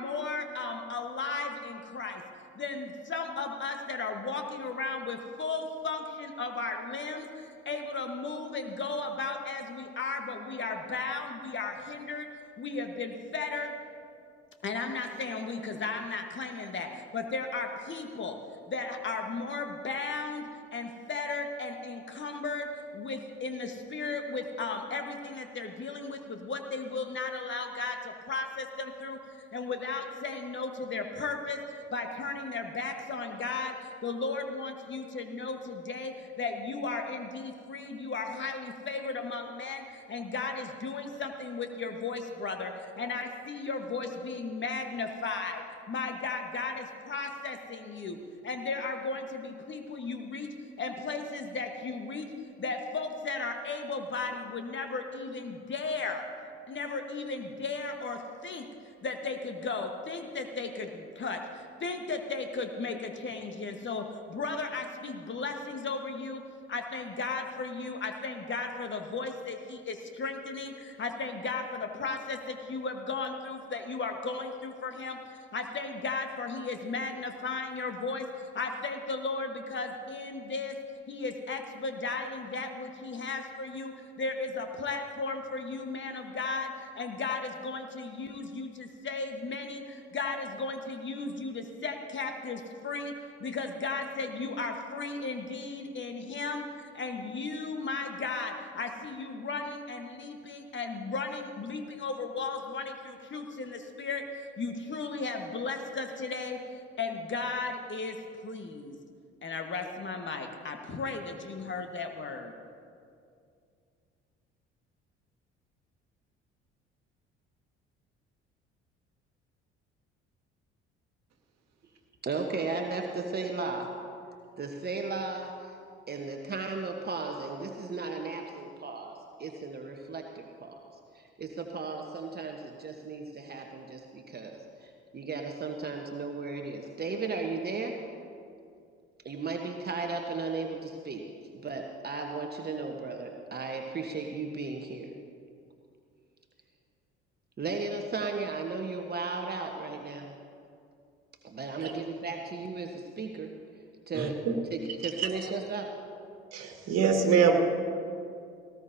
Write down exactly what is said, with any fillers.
more um, alive in Christ than some of us that are walking around with full function of our limbs, able to move and go about as we are, but we are bound, we are hindered, we have been fettered. And I'm not saying we, because I'm not claiming that, but there are people that are more bound and fettered and encumbered with, in the spirit, with um, everything that they're dealing with, with what they will not allow God to process them through, and without saying no to their purpose, by turning their backs on God. The Lord wants you to know today that you are indeed freed. You are highly favored among men, and God is doing something with your voice, brother. And I see your voice being magnified. My God, God is processing you. And there are going to be people you reach and places that you reach that folks that are able-bodied would never even dare, never even dare or think that they could go, think that they could touch, think that they could make a change in. So, brother, I speak blessings over you. I thank God for you. I thank God for the voice that he is strengthening. I thank God for the process that you have gone through, that you are going through for him. I thank God for he is magnifying your voice. I thank the Lord because in this, he is expediting that which he has for you. There is a platform for you, man of God, and God is going to use you to save many. God is going to use you to set captives free, because God said you are free indeed in him. And you, my God, I see you running and leaping and running, leaping over walls, running through troops in the spirit. You truly have blessed us today, and God is pleased. And I rest my mic. I pray that you heard that word. Okay, I left the Selah. The Selah in the time of pausing. This is not an absent pause. It's in a reflective pause. It's a pause. Sometimes it just needs to happen just because. You got to sometimes know where it is. David, are you there? You might be tied up and unable to speak, but I want you to know, brother, I appreciate you being here. Lady Lasagna, I know you're wild out right now, but I'm going to give it back to you as a speaker to, to, to finish us up. Yes, ma'am.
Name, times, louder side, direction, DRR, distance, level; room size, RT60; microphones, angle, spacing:
voice 1, 0.0-2.2 2.5-12.3 12.6-13.8 14.6-18.4 18.7-52.3 52.6-56.3 56.7-58.7 59.0-66.4 66.7-80.8 81.1-106.6 107.0-109.0 109.4-112.5, left 4 dB, 35° left, 5 dB, 1.3 m, -35 dB
voice 2, 122.2-123.9 124.6-125.8 126.1-130.7 131.1-137.9 139.2-141.2 141.6-145.1 147.6-150.3 151.4-153.5 154.1-154.4 154.7-155.9, right 4 dB, 30° right, 3 dB, 1.2 m, -35 dB
voice 3, 154.1-154.5 155.2-155.3 156.5-157.6, right 6 dB, 55° right, 4 dB, 1.8 m, -25 dB
18.5 x 18.5 x 2.7 m, 2.4 s
figure-of-eight pair, 55°, 32 cm